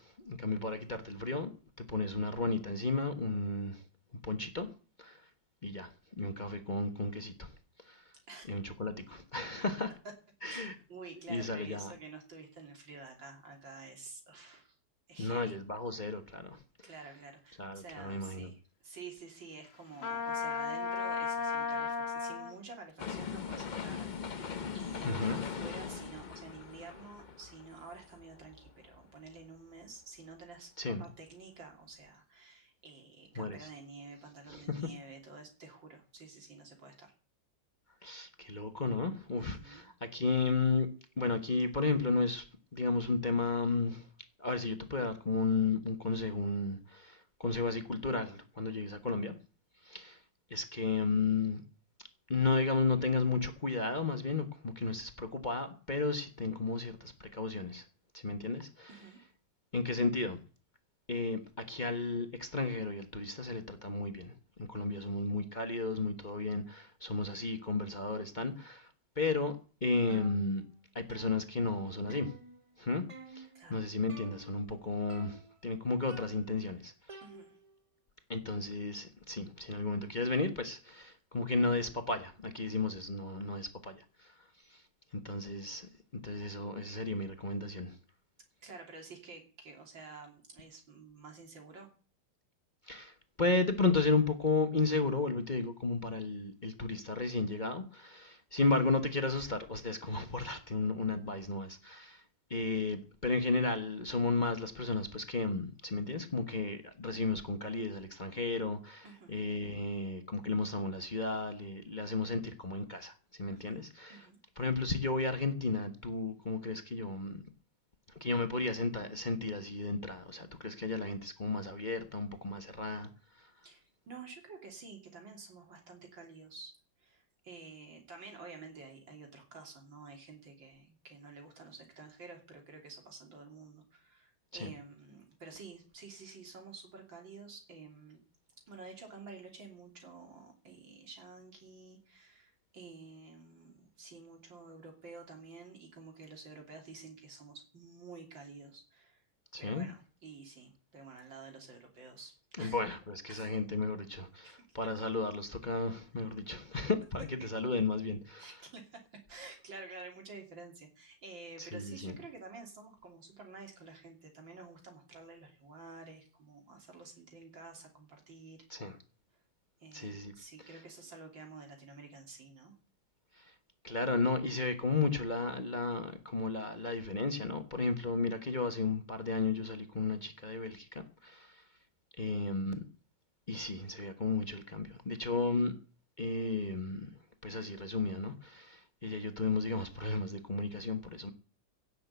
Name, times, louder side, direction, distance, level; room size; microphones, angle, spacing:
voice 1, 0.0-1.5 1.9-3.8 4.2-4.7 5.0-5.2 5.6-7.5 7.9-8.0 8.5-9.9 10.4-10.7 11.3-11.9 15.2-16.6 17.6-18.5 25.0-25.4 30.8-31.1 33.4-33.7 34.5-34.8 38.0-40.9 41.2-42.4 42.7-44.0 44.4-49.4 49.8-50.2 50.5-51.6 52.3-57.8 58.1-58.9 59.7-60.4 61.1-68.9 69.2-69.6 69.8-70.6 70.9-72.3 72.8-73.0 73.3-77.2 78.3-84.3 84.7-84.8 85.1-85.9 86.2-88.0 92.9-93.1 93.4-102.2 102.5-114.3 114.6-117.4 118.2-123.1 134.5-134.7 149.5-149.9 152.6-158.5 161.6-162.1 168.7-169.0 169.9-170.3 173.4-173.5 173.8-181.6 182.2-182.8 183.5-185.8 186.2-187.1 187.4-191.3, left 3 dB, 30° left, 1.2 m, -33 dB
voice 2, 10.5-14.8 15.1-15.6 16.8-37.1 39.3-39.9 58.9-59.2 73.5-73.8 77.2-77.6 88.6-91.9 109.0-109.4 113.5-113.8 114.1-114.4 123.6-126.7 127.0-138.2 138.7-149.2 149.6-152.8 153.3-153.6 154.4-154.6 154.9-155.0 158.4-159.0 159.3-168.7 169.8-172.7, right 4 dB, 85° right, 3.8 m, -50 dB
Trumpet, 20.0-22.5, left 5 dB, 70° left, 2.0 m, -34 dB
sound 1, 23.0-29.0 29.4-29.5, left 6 dB, 90° left, 0.4 m, -41 dB
sound 2, 70.1-70.8 71.1-72.8 73.1-73.7 74.1-74.8 75.1-75.7 76.1-77.8, right 3 dB, 25° right, 0.7 m, -51 dB
17.0 x 6.8 x 8.2 m
omnidirectional pair, 2.0 m